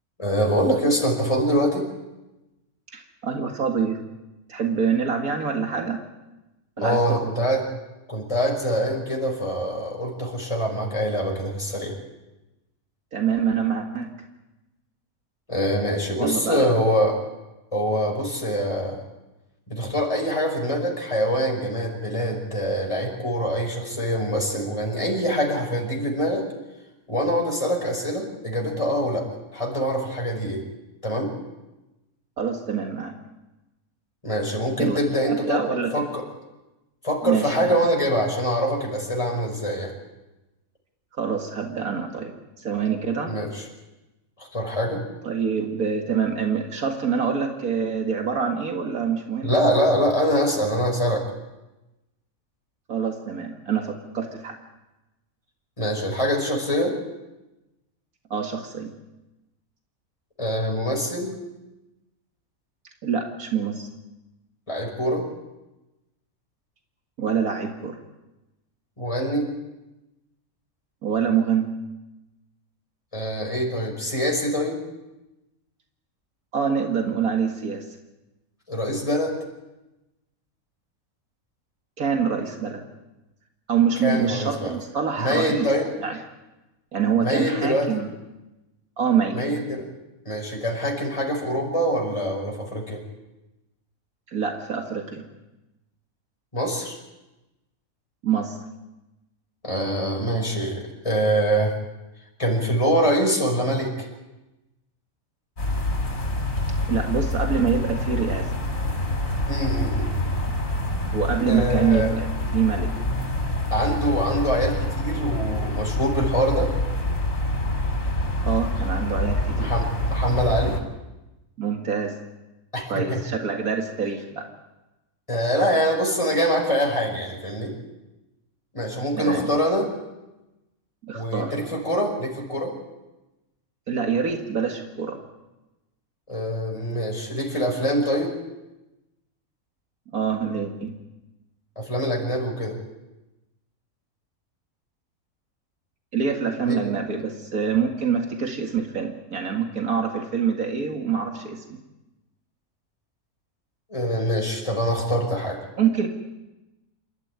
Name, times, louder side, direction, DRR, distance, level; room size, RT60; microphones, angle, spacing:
voice 1, 0.2-1.8 6.8-7.6 8.1-11.9 15.5-17.2 17.7-19.0 19.7-26.5 27.1-29.3 29.5-30.6 31.0-31.3 34.2-35.6 35.9-36.2 37.0-39.9 43.3-43.6 44.4-45.0 49.4-51.3 55.8-57.0 60.4-61.3 64.7-65.3 69.0-69.5 73.1-74.8 78.7-79.4 84.0-84.8 85.2-85.9 87.2-88.0 89.3-89.9 90.3-93.0 96.5-97.0 99.6-101.7 102.4-104.1 109.5-110.1 111.5-112.1 113.7-116.7 119.6-120.7 122.7-123.2 125.3-127.7 128.7-129.9 131.1-132.7 136.3-138.3 141.8-142.8 146.6-146.8 153.9-155.6, equal, 20° left, 0 dB, 5.6 m, -24 dB
voice 2, 2.9-4.0 4.5-6.0 6.8-7.2 13.1-14.1 16.2-16.7 32.4-33.1 34.8-35.0 35.3-36.1 37.2-37.7 41.2-42.3 42.6-43.3 45.2-49.5 52.9-54.6 58.3-58.9 63.0-63.9 67.2-68.0 71.0-71.7 76.5-77.9 82.0-82.8 83.7-85.7 86.0-86.2 86.9-88.1 89.0-89.4 94.3-95.3 98.2-98.6 106.9-108.5 111.1-112.3 112.5-112.9 118.4-119.7 121.6-122.2 122.9-124.5 129.1-129.5 131.0-131.5 133.9-135.2 140.1-141.0 146.1-151.8 155.8-156.1, right 6 dB, 90° right, 3 dB, 2.4 m, -25 dB
sound 1, 105.6-120.8, left 1 dB, 65° left, 4.3 m, -26 dB
27.5 x 13.5 x 9.5 m, 1.0 s
omnidirectional pair, 1.5 m